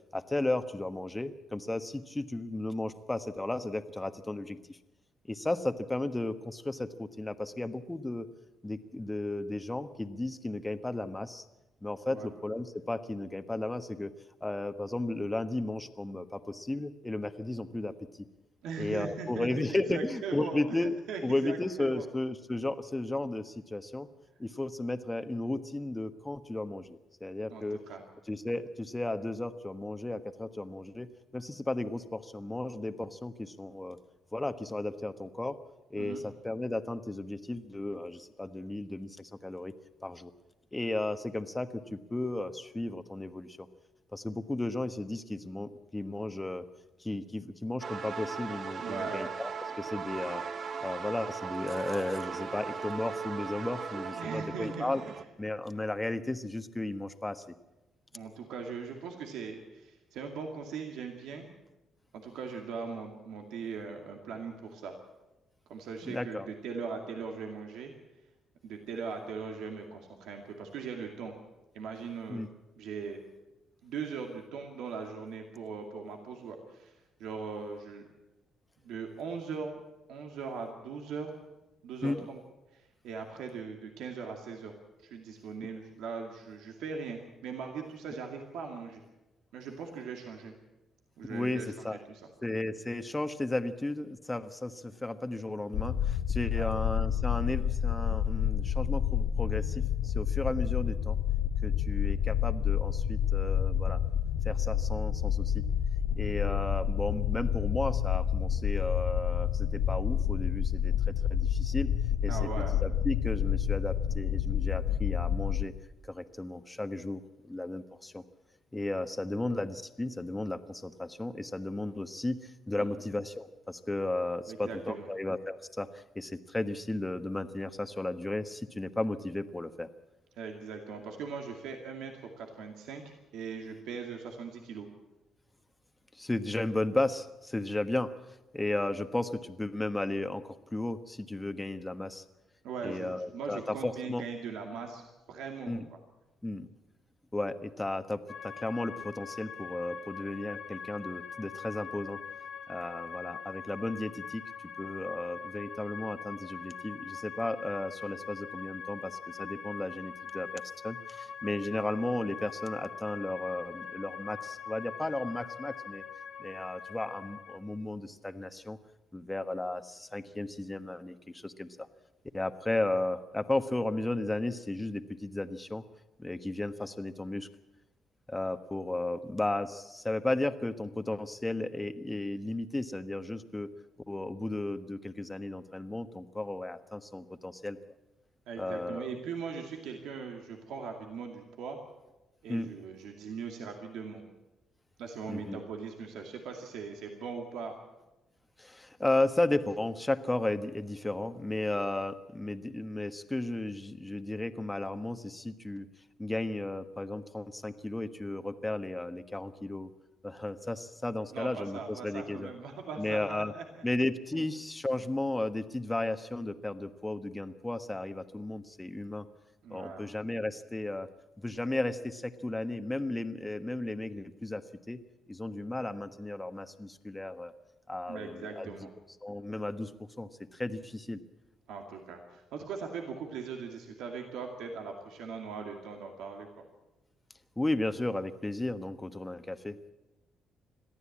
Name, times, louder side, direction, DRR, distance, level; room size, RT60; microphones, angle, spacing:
voice 1, 0.1-4.8 5.3-8.3 8.6-11.4 11.8-14.1 14.4-17.9 18.8-20.9 21.2-24.1 24.4-27.8 28.3-31.1 31.3-34.0 34.3-35.6 35.9-39.7 40.0-40.3 40.7-43.7 44.1-46.7 47.0-49.5 49.8-50.4 50.8-55.0 55.4-57.4 66.0-66.5 72.3-72.5 82.0-82.3 91.3-92.0 92.4-101.2 101.6-104.0 104.4-105.6 106.2-110.9 111.3-111.9 112.2-115.7 116.1-118.2 118.7-129.9 136.1-138.1 138.5-142.2 142.8-144.2 145.7-145.9 146.4-146.7 147.3-152.2 152.7-154.4 154.8-166.0 166.4-168.8 169.1-171.9 172.3-175.8 176.2-177.5 178.3-183.7 184.1-187.8 188.6-189.1 192.5-192.7 195.3-195.6 198.6-205.9 206.2-209.9 210.2-212.5 213.0-213.5 213.8-219.3 219.7-221.1 221.4-224.6 224.9-225.0 225.3-227.5 227.9-228.7 229.2-231.2 237.6-239.9, left 2 dB, 15° left, 9 dB, 1.3 m, -34 dB
voice 2, 18.6-22.0 27.5-28.0 35.9-36.2 48.8-49.3 54.2-55.2 58.1-61.5 62.1-64.9 65.7-67.9 68.6-71.3 71.7-72.5 72.8-73.2 73.8-76.9 77.2-78.1 78.8-79.8 80.1-81.4 81.8-82.4 82.7-84.7 85.0-89.0 89.5-90.5 91.2-92.2 96.5-96.7 112.3-112.7 122.8-122.9 124.5-125.1 130.4-133.0 133.3-134.9 142.6-145.0 145.3-146.0 188.5-191.8 192.4-194.2 195.0-197.7 211.3-213.8 214.3-214.4 219.6-220.1 228.1-228.9 231.7-236.6, right 5 dB, 85° right, 3 dB, 2.3 m, -40 dB
sound 1, 47.8-55.2, right 5 dB, 55° right, 1.2 m, -38 dB
sound 2, 95.7-115.7, left 9 dB, 75° left, 1.1 m, -29 dB
sound 3, 148.3-167.6, left 7 dB, 55° left, 1.9 m, -43 dB
22.0 x 14.5 x 8.6 m, 1.0 s
cardioid pair, 90°, 0 cm